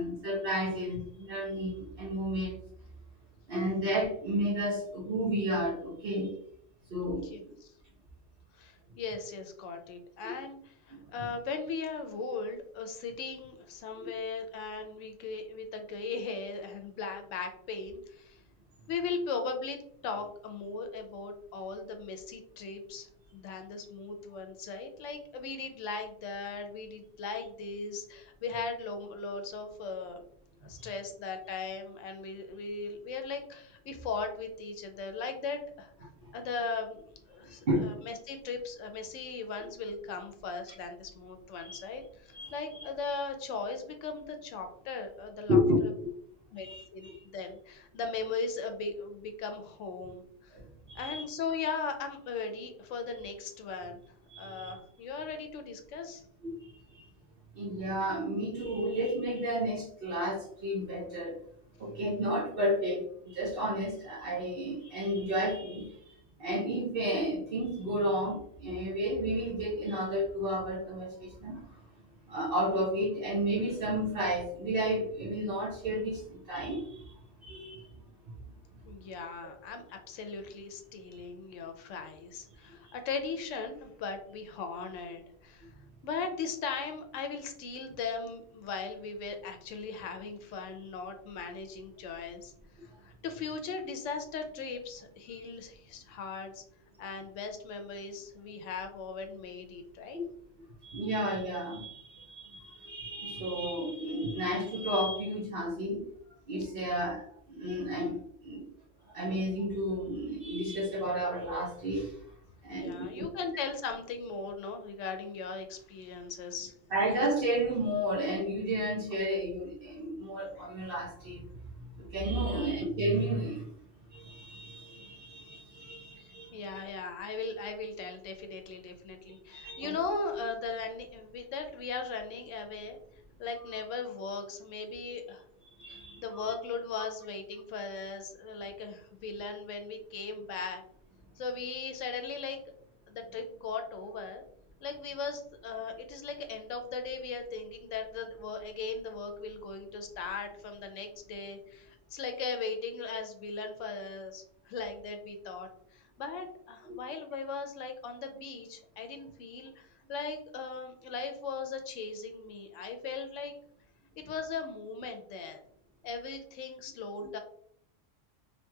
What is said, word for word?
surprises, learning, and moments, and that make us who we are. Okay, so Yes. Yes, yes, got it. And uh, when we are old, uh, sitting somewhere and we gray, with a gray hair and black back pain, we will probably talk uh, more about all the messy trips than the smooth ones, right? Like we did like that, we did like this, we had lo- lots of uh, stress that time, and we we we are like we fought with each other like that. Uh, the um, s- uh, messy trips, uh, messy ones will come first than the smooth ones, right? Like uh, the choice become the chapter, uh, the laughter medicine, then the memories uh, be- become home. And so yeah, I'm ready for the next one. Uh you are ready to discuss? yeah, me too. Let's make the next class trip better. Okay, not perfect, just honest. I and joyful. And if uh, things go wrong, uh, well, we will get another two-hour conversation uh, out of it, and maybe some fries. Will I will not share this time? Yeah, I'm absolutely stealing your fries. A tradition, but be honored. But this time I will steal them while we were actually having fun, not managing choice. To future disaster trips, healed hearts, and best memories we have often made it, right? Yeah, yeah. So mm, nice to talk to you, Jhansi. It's uh, mm, I'm amazing to mm, discuss about our last trip. Yeah, And you can tell something more, no, regarding your experiences. I just tell you more, and you didn't share your uh, more from your last trip. So can you Yeah, uh, tell me? yeah, yeah. I will, I will tell definitely, definitely. You Okay. know, uh, the running with that we are running away like never works. Maybe the workload was waiting for us uh, like a villain when we came back. So we suddenly like the trip got over. Like we was, uh, it is like end of the day. We are thinking that the work again the work will going to start from the next day. It's like a waiting as villain for us. Like that we thought. But uh, while I was like on the beach, I didn't feel like um, life was uh, chasing me. I felt like it was a moment there. Everything slowed down.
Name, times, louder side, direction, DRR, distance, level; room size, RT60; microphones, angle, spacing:
voice 1, 0.0-2.6 3.5-6.4 6.9-7.5 10.9-11.0 14.0-14.1 30.8-30.9 37.7-37.9 41.6-41.8 42.3-42.9 45.5-46.1 46.6-47.2 50.5-50.6 50.9-51.2 54.3-54.7 56.4-56.7 57.5-61.4 61.8-71.7 72.3-77.1 77.4-77.9 82.9-83.0 100.1-100.2 100.8-106.1 106.5-108.7 109.1-112.2 112.6-113.2 116.9-121.4 122.0-123.7 124.1-126.8 129.3-130.0 135.8-136.5 156.9-157.0, equal, 55° right, -4 dB, 0.8 m, -32 dB
voice 2, 7.2-7.7 8.6-18.4 18.9-23.1 23.3-30.2 30.6-45.9 46.5-46.7 46.9-50.6 50.9-54.0 54.4-56.2 78.9-85.7 86.0-92.5 93.0-96.6 97.0-100.2 106.7-106.9 112.7-116.7 122.4-122.7 126.2-133.0 133.4-135.4 135.9-140.8 141.4-142.6 143.1-144.4 144.8-163.5 164.2-165.6 166.0-167.4, left 4 dB, 75° left, 6 dB, 0.9 m, -38 dB
2.9 x 2.9 x 2.2 m, 0.66 s
omnidirectional pair, 1.3 m